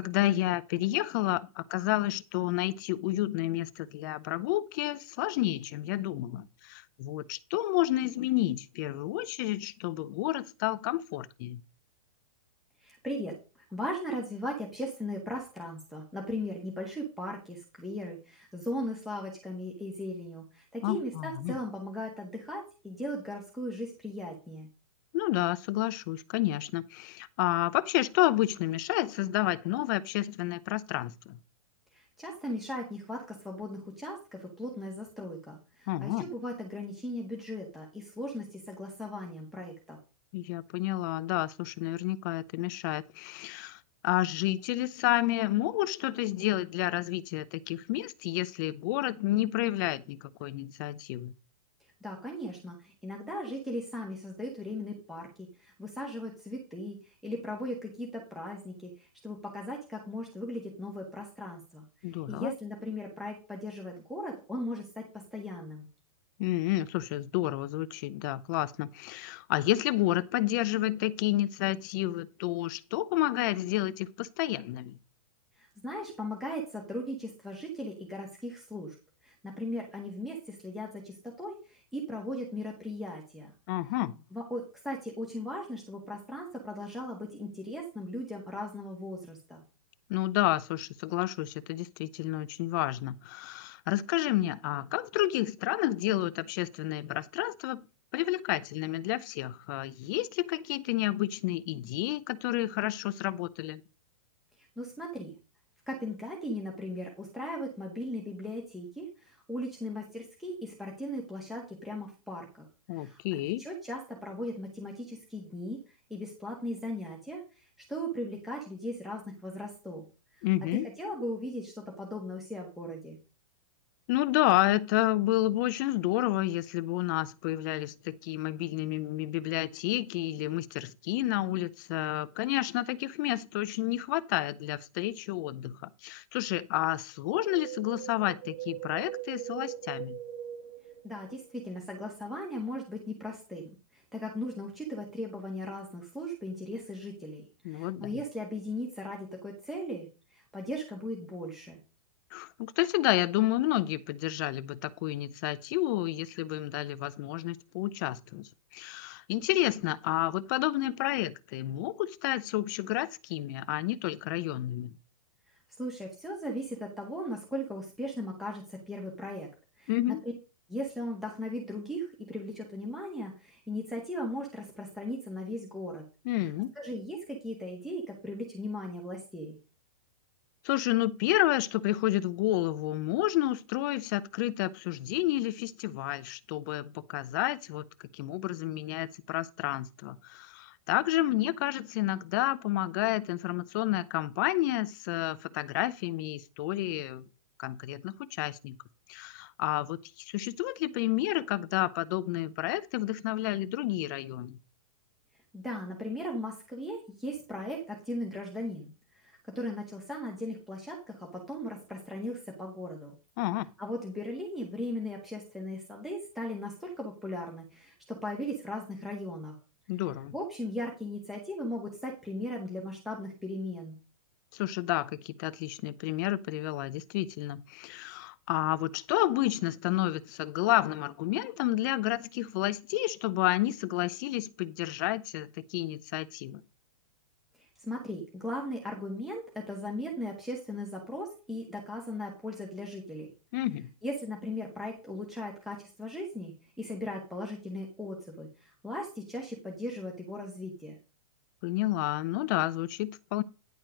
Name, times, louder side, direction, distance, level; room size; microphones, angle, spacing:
voice 1, 0.0-11.6 20.8-21.6 25.1-31.4 35.9-36.3 40.3-51.3 62.0-62.5 66.4-75.0 83.7-84.2 90.1-97.8 98.1-103.8 112.9-113.6 120.4-120.9 124.1-140.2 147.6-148.1 152.3-164.9 169.9-170.2 176.2-176.7 180.6-187.9 188.1-197.3 197.6-198.8 199.1-204.6 213.4-213.7 219.9-220.3 224.5-236.6 243.5-243.9 251.6-253.4, left 16 dB, 35° left, 0.5 m, -30 dB
voice 2, 12.8-13.3 13.7-24.7 31.9-40.0 52.0-65.9 75.6-78.9 79.2-83.5 84.3-89.6 104.8-105.3 105.9-112.7 112.9-113.2 113.6-120.0 120.3-120.5 120.7-123.2 141.0-143.6 143.9-150.1 150.3-151.8 165.8-169.5 169.8-169.9 170.7-176.0 176.7-179.6 205.5-213.2 213.8-219.6 220.3-224.0 237.6-243.3 244.0-251.0, left 1 dB, ahead, 1.6 m, -38 dB
Wind, 137.3-141.6 141.8-141.9, right 13 dB, 60° right, 0.8 m, -41 dB
10.5 x 4.4 x 6.3 m
hypercardioid pair, 160°, 18 cm